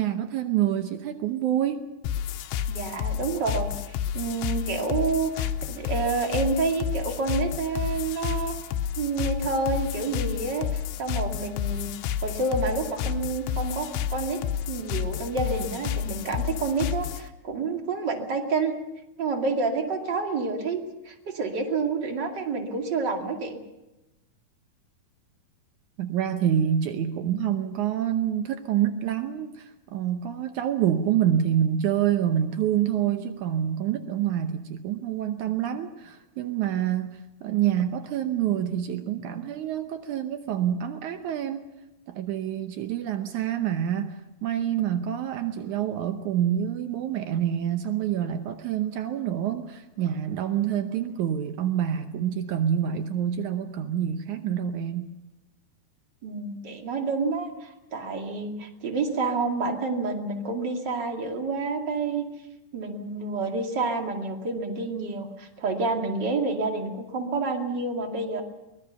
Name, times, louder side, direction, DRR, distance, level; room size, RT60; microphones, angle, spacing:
voice 1, 0.0-1.9 26.0-41.7 42.1-55.1, right 10 dB, 85° right, 8 dB, 1.7 m, -27 dB
sound 1, 2.0-17.3, left 9 dB, 90° left, 3.0 m, -30 dB
voice 2, 2.7-8.5 9.0-11.9 12.2-14.4 14.7-18.7 19.2-20.8 21.1-23.6 56.2-62.2 62.7-68.4, right 3 dB, 35° right, 3 dB, 2.2 m, -28 dB
23.5 x 19.5 x 6.9 m, 1.0 s
omnidirectional pair, 4.8 m